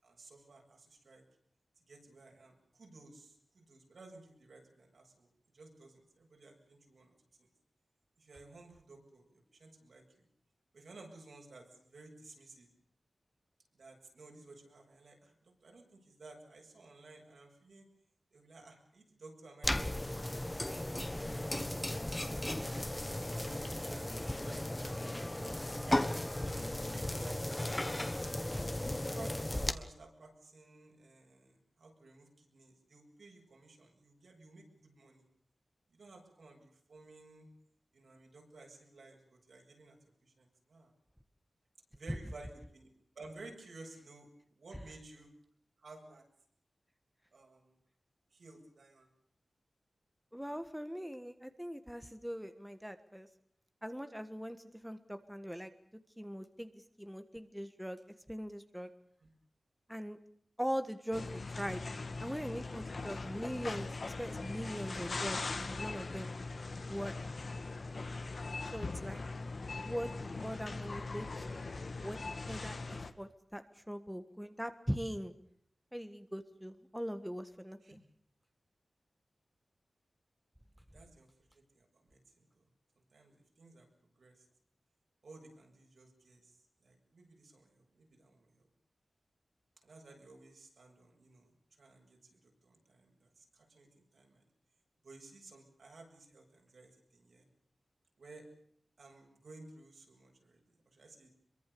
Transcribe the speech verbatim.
and suffer and have to strive to get to where I am. Kudos, kudos, but that doesn't give you the right to be an asshole. It just doesn't. Everybody has been through one or two things. If you're a humble doctor, your patient will like you. But if you're one of those ones that's very dismissive, that no, this is what you have, and you're like, "Ah, doctor, I don't think it's that. I saw online and I'm feeling, they'll be like, ah, are you the doctor? Am I start practicing uh, how to remove kidneys? They will pay you commission. You get, you make good money. You don't have to come and be forming, you know, I'm a doctor, I save lives, but you are yelling at your patients. Nah. Very valid opinion. But I'm very curious to know what made you have that um, hill to die on. Well, for me, I think it has to do with my dad because as much as we went to different doctors and they were like, do chemo, take this chemo, take this drug, explain this drug, and all the drugs we tried, and when I make all the drugs, millions, I spent millions of drugs, and none of them worked. So it's like, what all that money takes, what all that effort, that trouble, going, that pain, where did it go to? All of it was for nothing. That's the unfortunate thing about medicine, though. Sometimes if things have progressed, all they can do is just guess. Like maybe this one will help, maybe that one will help. And that's why they always stand on, you know, try and get to the doctor on time. That's catching it in time. And, but you see, some I have this health anxiety thing here, where I'm going through so much already. Or should I say,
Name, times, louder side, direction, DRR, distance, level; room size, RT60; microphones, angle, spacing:
voice 1, 0.0-1.2 1.9-5.3 5.5-7.1 7.4-7.5 8.2-10.3 10.7-12.7 13.7-17.9 18.3-22.6 23.3-25.0 25.9-27.8 29.1-35.3 35.9-37.5 37.9-40.0 40.2-40.9 41.9-42.9 43.2-44.3 44.6-45.3 45.8-46.3 47.3-47.7 48.3-49.1 59.2-59.3 77.8-78.0 80.9-81.3 81.6-82.5 83.1-83.9 84.2-84.4 85.2-86.5 86.8-88.7 89.8-91.5 91.8-94.5 95.0-97.5 98.2-98.5 99.0-101.3, right 3 dB, 75° right, 2 dB, 7.5 m, -55 dB
sound 1, 19.6-29.7, left 1 dB, 15° left, 1.5 m, -36 dB
voice 2, 50.3-53.3 53.8-55.7 56.2-58.0 58.3-58.9 59.9-60.2 60.6-61.8 62.2-66.3 66.9-67.1 68.7-69.2 69.8-71.7 72.0-72.2 72.5-75.3 75.9-78.0, equal, 5° right, 9 dB, 1.5 m, -41 dB
sound 2, 61.1-73.1, left 3 dB, 55° left, 1.8 m, -41 dB
25.5 x 23.0 x 6.9 m, 0.66 s
wide cardioid pair, 115°, 0 cm